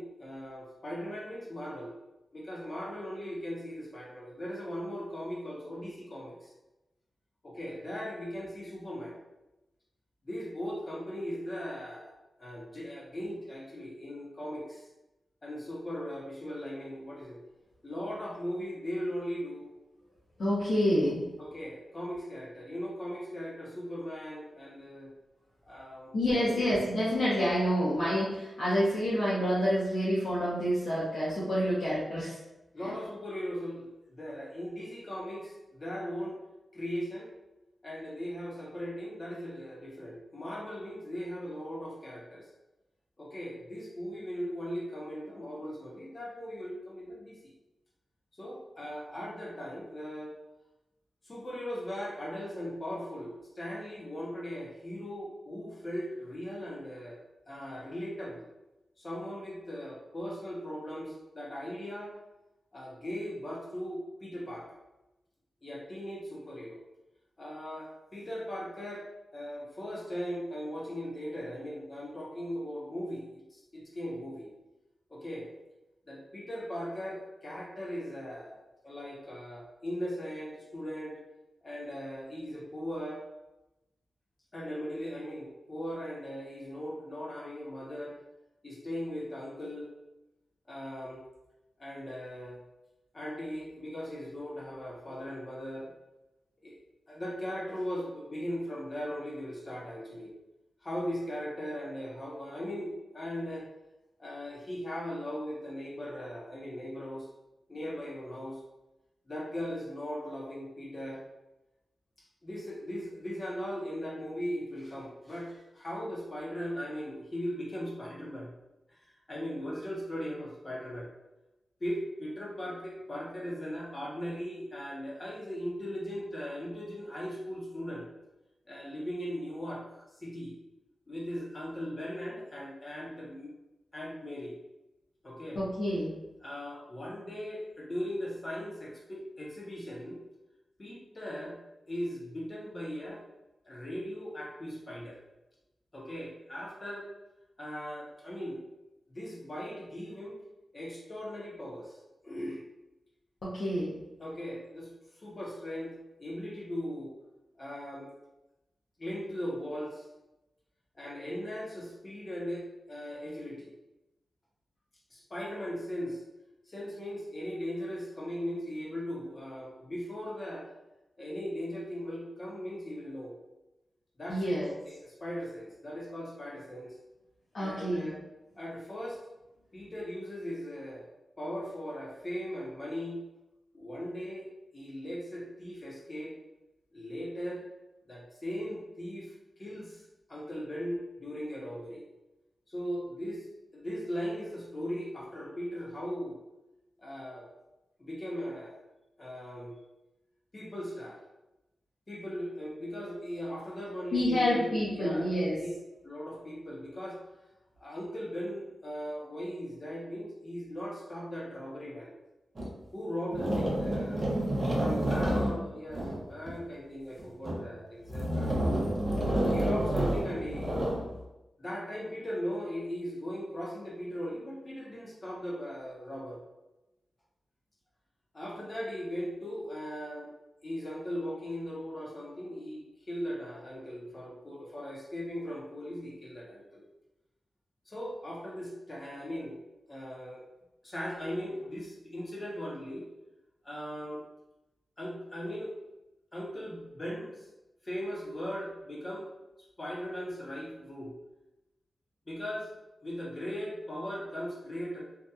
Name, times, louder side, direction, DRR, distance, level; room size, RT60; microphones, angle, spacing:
voice 1, 0.0-1.9 2.3-6.5 7.4-9.2 10.2-14.8 15.4-17.4 17.8-19.7 21.4-25.1 25.7-26.1 32.7-36.4 36.7-37.3 37.8-42.5 43.2-47.4 48.3-50.3 51.2-57.2 57.5-58.5 59.0-62.1 62.7-64.8 65.6-66.8 67.4-69.1 69.3-74.5 75.1-75.5 76.1-81.2 81.6-83.2 84.5-88.2 88.6-89.9 90.7-91.2 91.8-92.6 93.1-95.9 96.6-96.7 97.1-100.3 100.8-103.7 104.2-107.3 107.7-108.6 109.3-111.2 112.4-118.5 119.3-121.1 121.8-128.0 128.7-130.5 131.1-133.5 133.9-134.5 135.2-135.6 136.4-140.2 140.8-141.6 141.9-143.2 143.7-145.2 145.9-147.1 147.6-148.6 149.1-150.4 150.7-152.0 152.2-152.6 154.2-154.9 155.2-157.1 157.6-158.1 159.0-160.0 160.9-163.7 165.1-166.2 166.7-170.7 171.2-173.4 174.2-177.0 177.6-178.2 178.6-179.2 179.7-181.1 181.4-183.2 183.7-186.3 186.9-187.7 188.1-190.0 190.3-192.0 192.7-193.5 193.7-196.4 197.0-197.5 198.0-198.8 199.2-199.8 200.5-201.2 202.1-205.7 206.0-207.2 207.8-212.1 212.9-214.3 214.8-218.9 219.5-220.9 221.6-226.4 228.3-230.3 230.6-236.8 237.9-239.6 239.9-240.4 240.8-243.1 243.6-244.2 245.0-245.7 246.3-247.5 247.8-249.3 249.8-251.1 252.3-252.7 253.0-255.0, equal, 35° left, -4 dB, 0.8 m, -38 dB
voice 2, 20.4-21.2 26.1-32.4 32.8-32.9 135.5-136.1 153.4-154.0 174.3-174.7 177.5-178.1 204.1-205.6, equal, 70° left, -11 dB, 0.8 m, -28 dB
table scrape, 212.6-212.7 213.3-216.6 217.2-217.7 218.1-221.1, right 1 dB, 40° right, 0.6 m, -29 dB
2.8 x 2.5 x 2.3 m, 0.98 s
cardioid pair, 75°, 0 cm